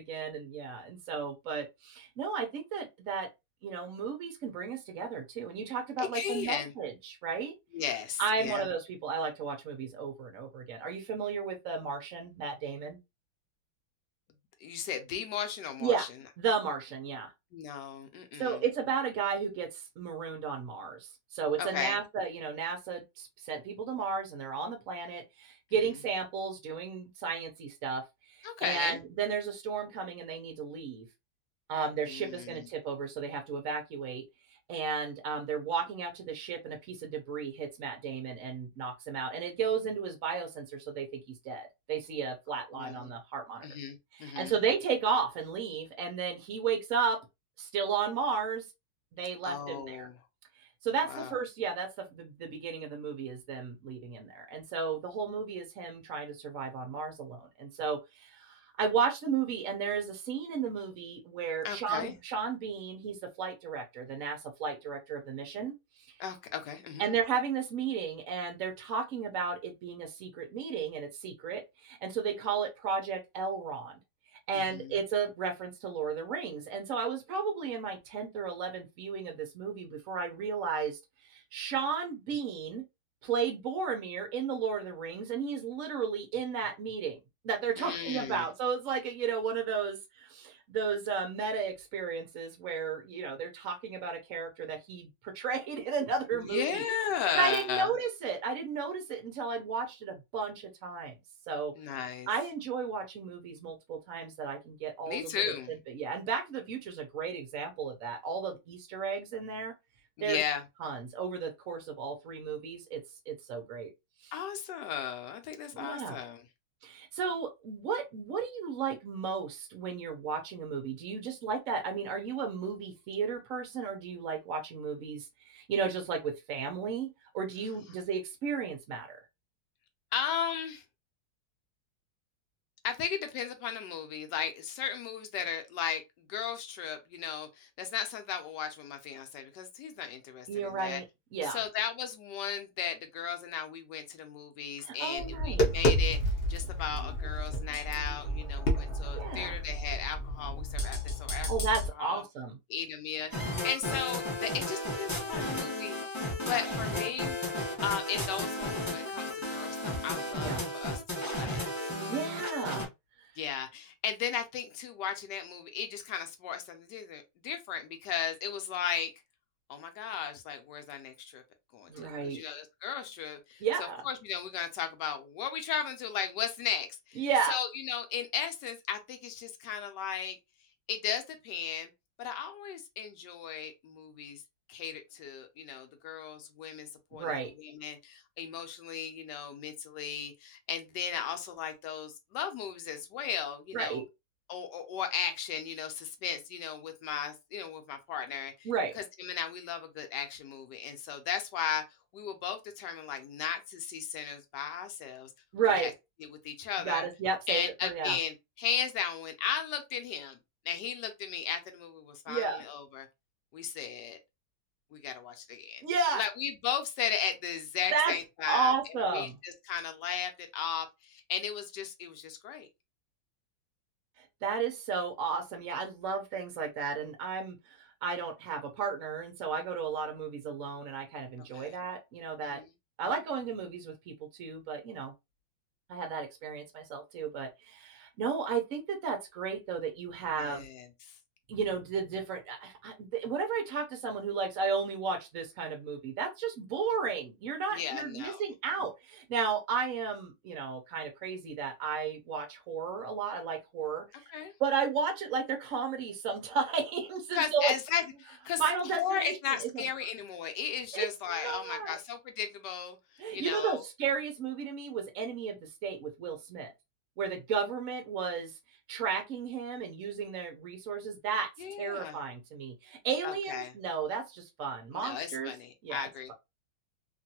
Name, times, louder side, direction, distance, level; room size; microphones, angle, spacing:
voice 1, 0.0-3.3 3.6-7.5 8.2-13.0 15.8-16.1 16.4-17.3 18.4-28.0 28.3-31.1 31.7-34.2 34.7-43.7 44.1-47.2 47.6-48.6 49.1-50.1 50.8-65.7 67.0-74.0 74.5-81.0 81.3-82.8 83.2-87.2 87.4-96.8 97.3-101.2 101.5-101.7 102.3-109.7 110.2-110.4 110.8-113.9 114.2-114.3 115.7-116.2 116.8-129.2 140.5-141.1 141.3-141.6 144.8-145.7 149.1-149.5 151.5-152.6 160.4-160.6 162.1-162.9 171.9-172.4 173.6-174.0 177.2-177.6 187.1-187.5 193.7-194.0 198.6-199.0 205.5-205.9 206.8-208.2 212.3-212.6 215.8-216.2 217.9-218.1 218.5-219.4 224.2-232.6 233.0-235.1 235.9-240.6 241.5-254.0 254.6-257.7 258.6-259.8 260.9-262.0 263.2-266.7 267.2-268.5 268.9-271.5 271.8-275.5 275.8-276.3, right 6 dB, 60° right, 0.8 m, -34 dB
voice 2, 6.0-6.7 7.7-8.7 14.6-16.1 17.5-18.6 21.6-22.0 28.4-29.0 32.1-32.7 42.5-43.1 43.6-44.5 49.4-50.1 51.1-51.4 61.6-62.1 66.2-67.1 74.5-74.9 87.8-88.4 96.3-97.9 101.8-102.3 105.1-105.7 110.2-110.6 114.3-116.4 130.1-130.8 132.8-136.0 136.3-141.0 141.5-146.2 146.5-151.5 152.0-152.2 152.7-157.4 157.8-162.0 163.4-169.1 169.7-171.4 171.7-173.6 174.0-180.4 180.9-181.9 182.2-184.4 184.7-194.0 194.5-198.5 199.0-201.8 202.1-205.3 205.8-205.9 206.4-207.1 207.5-210.4 210.7-213.1 213.5-214.2 214.9-215.8 216.2-218.7 219.1-222.7 231.5-231.8 232.4-232.6 240.4-241.1 247.7-248.4 254.3-254.5 257.3-258.6 259.0-263.0 263.3-263.8 271.6-272.2 273.2-273.7 274.9-276.3, left 8 dB, 75° left, 1.1 m, -36 dB
Tap, 145.2-151.9, equal, 55° left, 0.6 m, -31 dB
sound 1, 153.3-162.9, left 1 dB, 15° left, 0.6 m, -34 dB
3.0 x 2.5 x 2.7 m
omnidirectional pair, 2.1 m